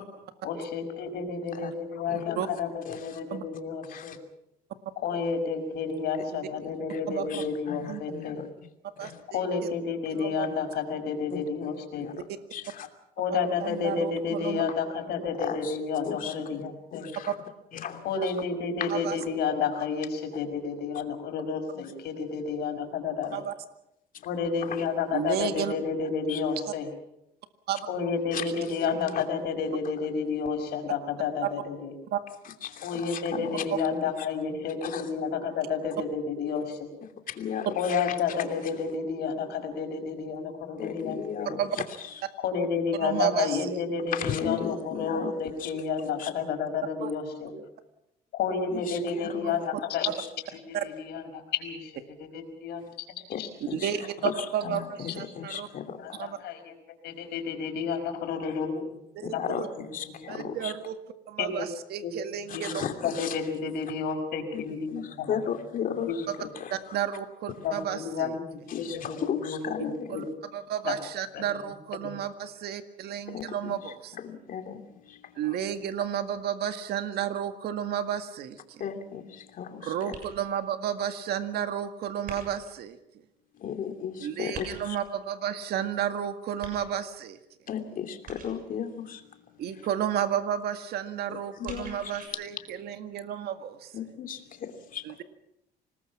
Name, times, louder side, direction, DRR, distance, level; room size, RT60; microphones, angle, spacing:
voice 1, 0.4-4.2 5.0-8.4 9.3-12.1 13.2-17.1 18.0-23.4 24.2-26.9 27.9-31.9 32.8-36.9 37.8-41.5 42.4-47.5 48.3-50.1 50.7-53.1 53.4-53.5 56.0-58.9 59.3-59.6 60.1-60.5 61.4-61.7 62.0-62.1 62.5-65.4 66.1-66.3 67.6-70.3 70.8-70.9 71.3-71.5 72.0-72.1, left 5 dB, 80° left, 5 dB, 5.2 m, -31 dB
voice 2, 2.1-2.4 2.8-3.2 3.9-4.2 6.6-8.5 9.0-9.2 11.3-12.2 12.5-12.9 15.4-15.8 16.0-16.6 16.9-17.3 17.7-18.0 18.8-18.9 24.6-24.7 26.3-26.4 28.3-28.4 28.8-29.2 32.4-33.6 34.8-35.0 37.3-38.1 40.8-41.6 42.0-42.2 44.1-45.3 45.6-45.7 46.2-46.3 48.7-49.5 53.3-53.9 54.2-56.3 59.2-60.7 62.5-63.4 64.5-64.6 64.9-66.1 66.6-67.0 68.7-70.1 73.3-74.8 75.1-75.6 78.8-80.1 83.6-85.0 87.7-89.2 91.3-92.1 93.9-95.2, left 8 dB, 55° left, 6 dB, 2.8 m, -36 dB
voice 3, 9.0-9.7 10.2-10.5 12.1-12.2 13.3-14.6 18.9-19.2 23.3-23.5 25.1-25.7 27.7-27.9 32.1-32.2 41.6-41.7 43.0-43.6 47.0-47.1 49.4-49.6 50.7-50.8 53.7-55.7 56.2-56.4 59.2-59.7 60.3-60.9 61.3-62.8 66.3-66.4 66.7-68.3 70.1-70.2 70.5-74.2 75.4-78.6 79.8-83.0 84.2-87.4 89.6-93.8 95.0-95.2, right 9 dB, 70° right, 8 dB, 1.9 m, -32 dB
sound 1, 80.1-80.7 82.3-82.8 84.5-85.2 86.6-87.3 88.3-88.8 91.6-92.3, right 4 dB, 55° right, 7.1 m, -43 dB
26.5 x 19.5 x 6.0 m, 0.82 s
cardioid pair, 110°, 17 cm